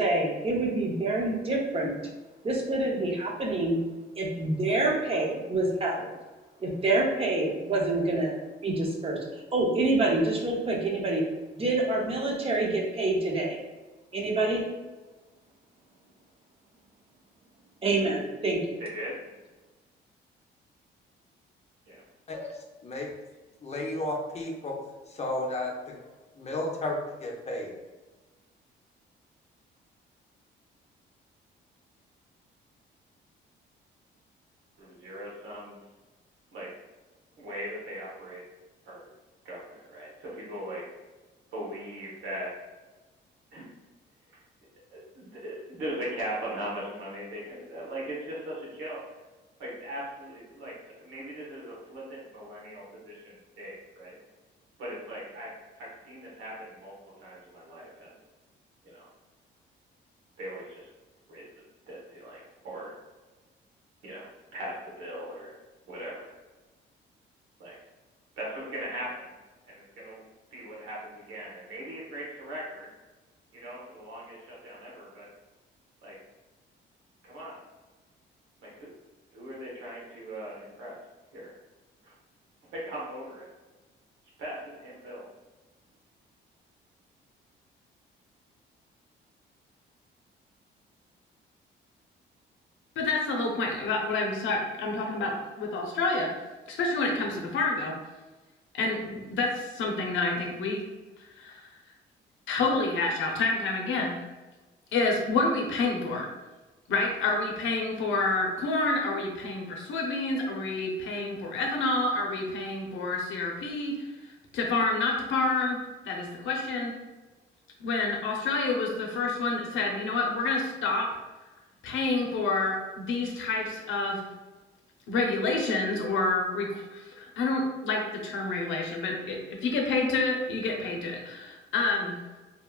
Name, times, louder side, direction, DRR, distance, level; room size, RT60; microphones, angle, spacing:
voice 1, 0.0-2.0 2.4-3.8 4.2-6.1 6.6-8.3 8.6-9.2 9.5-11.2 11.5-13.6 14.1-14.6 17.8-18.8, right 2 dB, 30° right, -1 dB, 0.6 m, -27 dB
voice 2, 18.8-19.1 21.9-22.0 34.8-35.8 36.5-36.7 37.4-38.4 38.8-39.1 39.4-40.8 41.5-42.5 43.5-43.7 44.3-44.4 44.9-49.0 49.6-54.2 54.8-58.1 58.8-59.1 60.4-60.9 61.3-61.4 61.9-62.9 64.0-65.5 65.9-66.3 67.6-67.8 68.4-69.4 69.7-72.9 73.5-75.3 76.0-76.2 77.2-77.6 78.6-78.9 79.3-81.0 81.3-81.5 82.0-82.1 82.7-83.5 84.4-85.2, right 1 dB, 90° right, -5 dB, 1.0 m, -39 dB
voice 3, 23.6-24.7 25.1-25.7 26.4-27.7, left 1 dB, 35° left, 0 dB, 0.6 m, -32 dB
voice 4, 93.0-96.3 96.7-98.0 98.7-100.8 101.4-101.7 102.5-104.2 104.9-106.3 106.9-114.1 114.5-115.8 116.1-117.0 117.8-121.1 121.8-124.2 125.1-132.2, left 3 dB, 75° left, 1 dB, 0.6 m, -28 dB
2.8 x 2.2 x 2.3 m, 1.2 s
cardioid pair, 90°, 20 cm